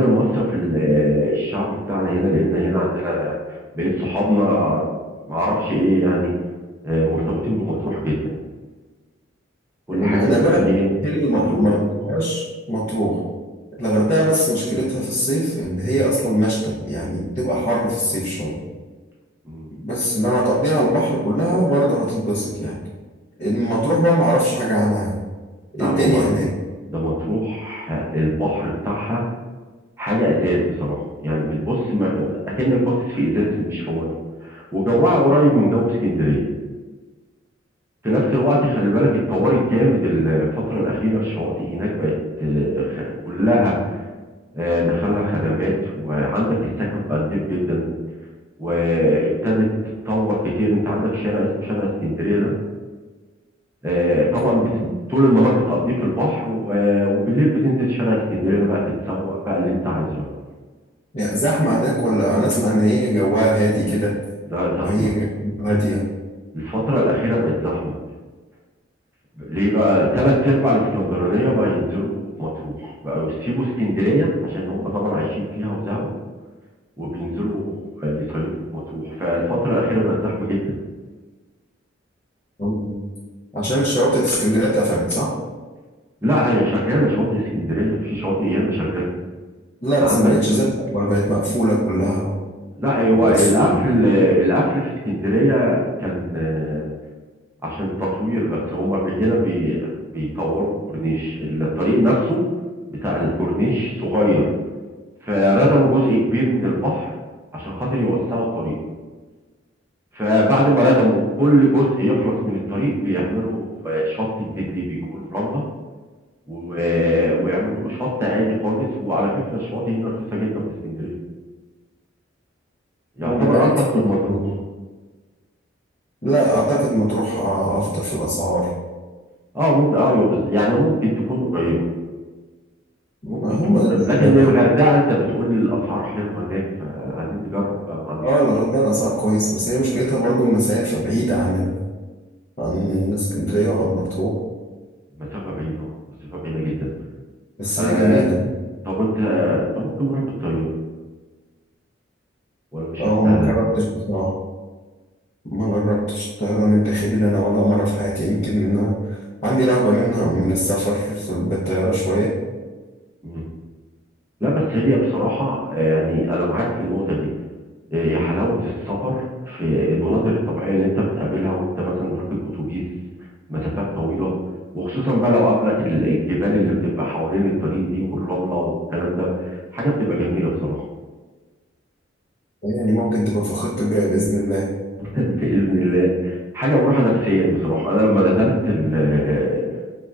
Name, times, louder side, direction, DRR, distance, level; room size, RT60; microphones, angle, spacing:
voice 1, 0.0-3.4 3.7-4.8 5.3-6.3 6.8-8.3 9.9-10.9 11.3-11.7 19.4-19.7 25.7-26.5 26.9-29.2 30.0-34.1 34.4-36.4 38.0-42.1 42.4-44.0 44.5-47.9 48.6-49.7 50.0-52.5 53.8-54.7 55.1-60.4 64.5-65.1 66.5-67.9 69.4-76.1 77.0-80.7 86.2-89.1 90.0-90.3 92.8-96.9 97.6-102.4 102.9-104.5 105.2-107.1 107.5-108.7 110.1-115.6 116.5-121.1 123.2-124.4 129.5-131.8 133.3-138.2 145.2-145.9 146.3-146.9 147.7-148.3 148.8-150.7 152.7-153.5 163.2-163.4 164.4-167.3 167.9-172.8 173.5-174.3 174.7-180.9 185.0-189.6, equal, 15° right, -4 dB, 0.6 m, -20 dB
voice 2, 9.9-10.7 11.0-13.2 13.8-18.6 19.8-22.8 23.4-25.2 25.8-26.5 54.4-54.8 61.1-64.2 64.8-66.0 82.6-82.9 83.5-85.4 89.8-92.3 93.1-93.8 123.2-124.4 126.2-128.7 133.2-134.5 138.2-141.7 142.6-144.4 147.6-148.4 153.0-154.4 155.5-159.0 159.4-162.4 182.6-184.7, equal, 35° left, -8 dB, 0.6 m, -20 dB
3.5 x 2.2 x 2.4 m, 1.3 s
head